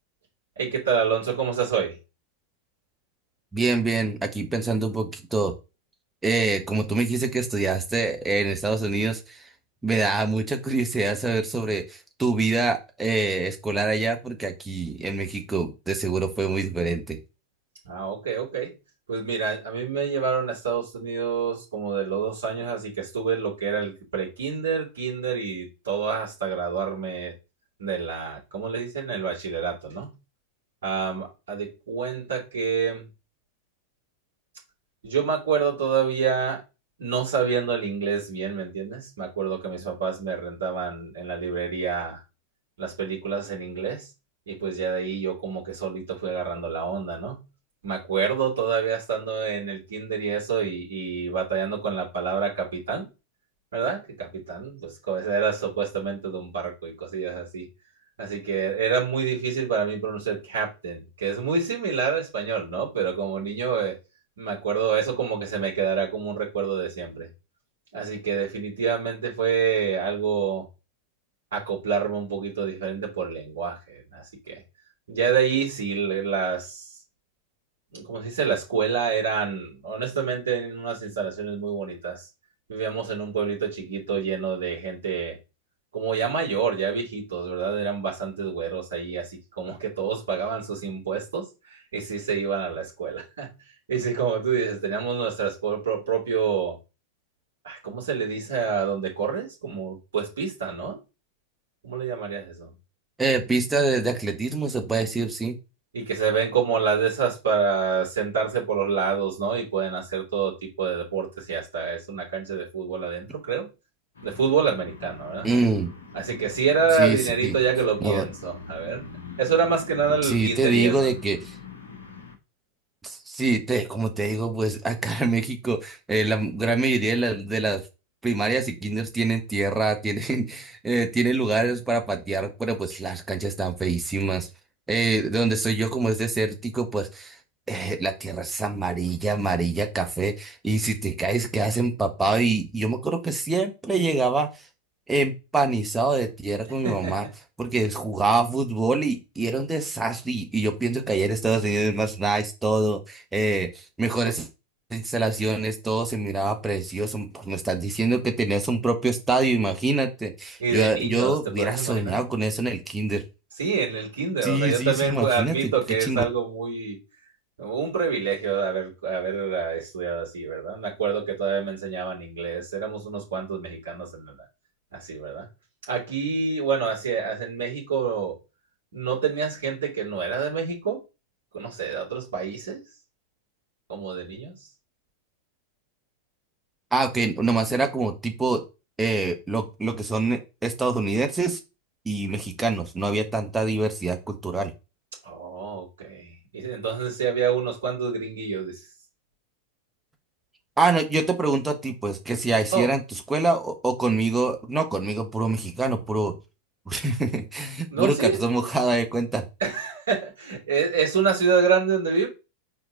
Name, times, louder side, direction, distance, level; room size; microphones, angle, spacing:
voice 1, 0.6-2.0 17.8-18.7 19.1-27.3 27.8-30.1 30.8-33.1 35.0-36.6 37.0-42.2 42.8-44.1 44.5-47.4 47.8-53.1 53.7-57.7 58.2-63.9 64.4-67.3 67.9-70.7 71.5-74.6 75.1-77.0 77.9-82.3 82.7-85.4 85.9-93.5 93.9-96.8 97.6-101.0 101.8-102.7 105.9-113.7 114.2-115.5 116.1-119.1 119.4-121.1 146.8-147.3 154.2-154.3 160.6-162.2 163.6-167.0 167.6-174.4 174.9-175.5 175.9-178.3 178.9-181.0 181.5-182.8 183.9-184.7 195.2-198.9 202.7-202.9 207.9-208.7 209.6-212.3, right 6 dB, 65° right, 2.8 m, -27 dB
voice 2, 3.5-5.5 6.2-9.4 9.8-17.2 103.2-105.6 115.4-115.9 117.0-117.5 118.0-118.3 120.2-121.6 123.0-127.8 128.2-134.5 134.9-137.4 137.7-144.5 145.1-147.2 147.6-154.5 154.9-163.2 164.4-165.7 166.1-166.2 186.9-188.6 189.0-191.6 192.0-194.7 200.8-203.0 203.3-206.3 206.9-209.4, right 3 dB, 10° right, 1.3 m, -25 dB
sound 1, 114.1-122.4, left 5 dB, 70° left, 1.5 m, -42 dB
6.3 x 4.5 x 4.0 m
figure-of-eight pair, 90°, 0 cm